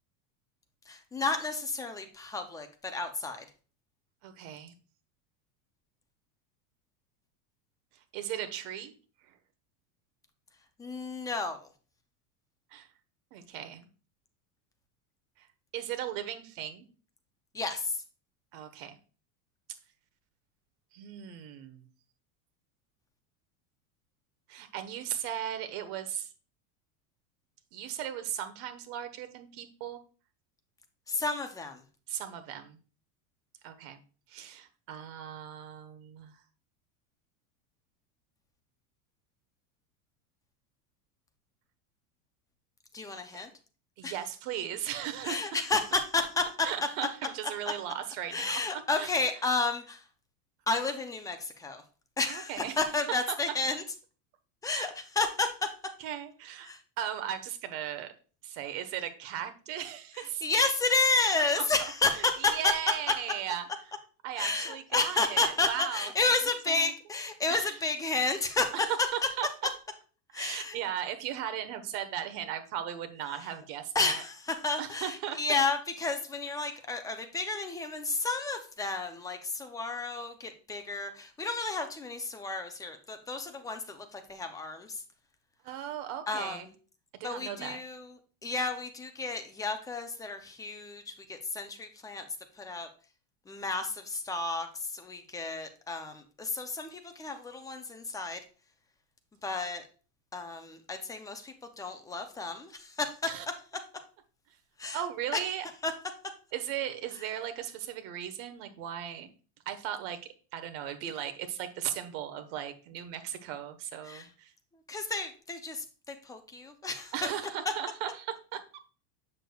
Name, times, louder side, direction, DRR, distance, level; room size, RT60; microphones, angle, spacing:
voice 1, 0.9-3.4 10.8-11.6 17.5-18.0 31.1-31.8 42.9-43.5 44.0-44.1 45.2-46.7 48.3-50.0 50.7-51.8 52.2-53.8 54.6-55.5 56.7-56.8 60.2-62.7 64.4-68.7 70.3-70.8 73.9-85.0 86.3-86.7 87.2-88.2 88.4-92.3 92.6-92.9 93.5-98.4 99.4-99.8 100.3-103.1 104.8-105.0 105.3-105.4 105.8-105.9 114.1-114.3 114.9-117.1, left 3 dB, 10° left, 6 dB, 0.3 m, -31 dB
voice 2, 4.2-4.7 8.1-8.9 9.2-9.4 12.7-12.9 13.3-13.9 15.4-15.5 15.7-16.9 18.5-19.0 20.9-21.9 24.5-26.3 27.7-30.0 32.1-32.8 33.6-34.0 34.3-36.3 44.0-45.6 46.6-48.6 48.9-49.1 52.3-52.8 53.3-53.4 54.7-54.9 56.0-58.1 58.4-60.4 61.8-63.7 64.2-66.3 66.7-66.9 67.5-67.7 68.7-69.5 70.3-74.2 74.8-75.4 85.6-86.7 87.2-87.8 103.2-103.5 104.9-105.7 106.5-109.3 109.7-114.5 117.1-118.8, right 10 dB, 60° right, 9 dB, 1.2 m, -37 dB
7.6 x 6.7 x 2.3 m, 0.37 s
supercardioid pair, 140°, 43 cm